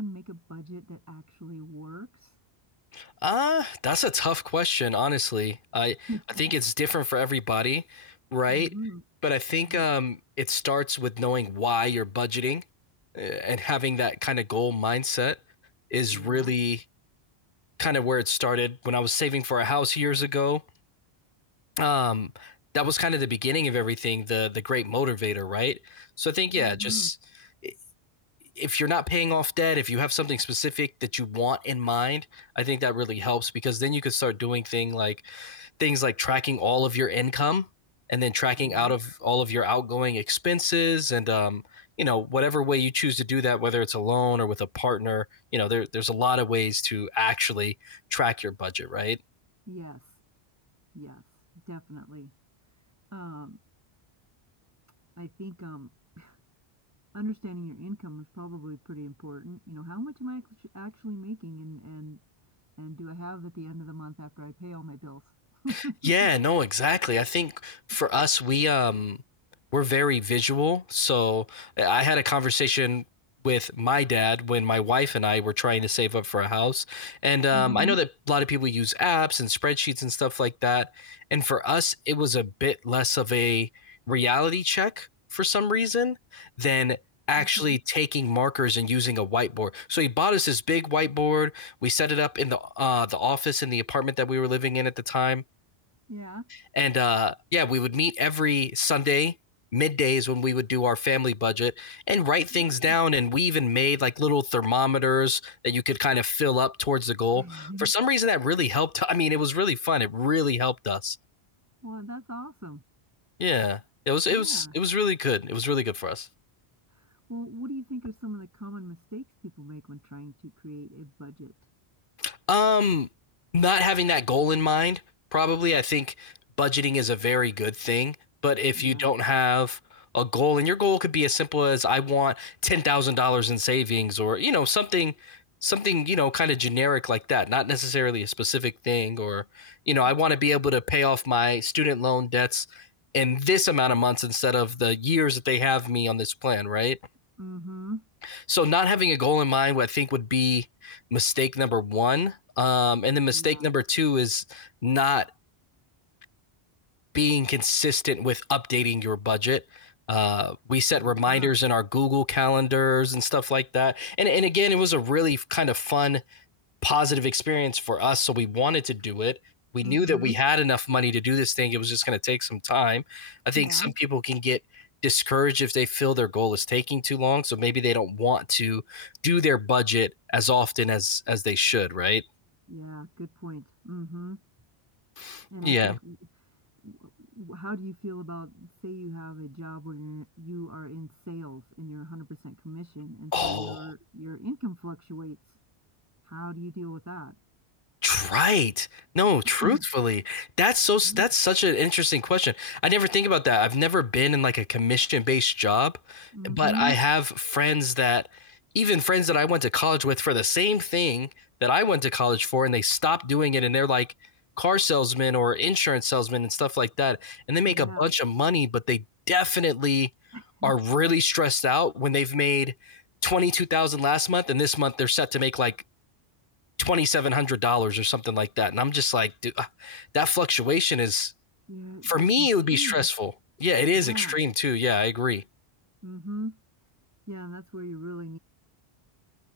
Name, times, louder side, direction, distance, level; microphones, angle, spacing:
voice 1, 0.0-2.3 6.1-6.4 8.5-9.0 9.7-9.9 16.1-16.5 26.6-27.1 38.6-38.9 49.7-50.1 50.9-51.2 51.7-52.3 53.1-53.6 55.2-55.9 56.2-56.4 57.1-62.2 62.8-65.2 65.6-66.3 77.5-78.0 87.4-87.8 96.1-96.5 102.5-103.0 107.3-107.9 111.8-112.8 114.3-114.7 116.9-121.5 128.7-129.1 147.4-148.0 153.3-153.7 161.0-161.5 169.8-170.4 173.5-173.9 182.7-184.4 185.5-186.2 186.8-187.1 187.4-195.6 196.2-197.4 199.4-199.8 201.0-201.3 206.3-207.0 217.7-218.1 220.3-220.7 231.7-233.1 233.9-234.4 236.0-236.6 237.3-238.4, equal, 15° right, 7.3 m, -38 dB
voice 2, 2.9-6.1 6.4-8.7 9.2-12.6 13.1-15.4 15.9-16.8 17.8-20.6 21.8-27.1 27.6-27.7 28.6-37.7 38.1-41.6 42.0-45.2 45.5-49.2 65.7-69.2 69.7-73.0 73.4-87.0 87.3-95.4 96.7-99.3 99.7-111.2 113.4-113.8 114.1-116.3 122.2-123.1 123.5-125.0 125.3-126.3 126.6-128.2 128.4-129.8 130.1-142.8 143.1-147.0 148.5-155.3 157.1-159.6 160.1-166.2 166.8-169.4 169.7-174.6 175.0-182.2 185.2-186.0 193.3-193.8 198.0-198.9 199.1-208.2 208.7-211.3 211.6-214.1 214.6-220.1 220.6-225.8 226.8-231.3 232.0-233.3 233.6-235.4, left 5 dB, 55° left, 1.3 m, -25 dB
omnidirectional pair, 1.1 m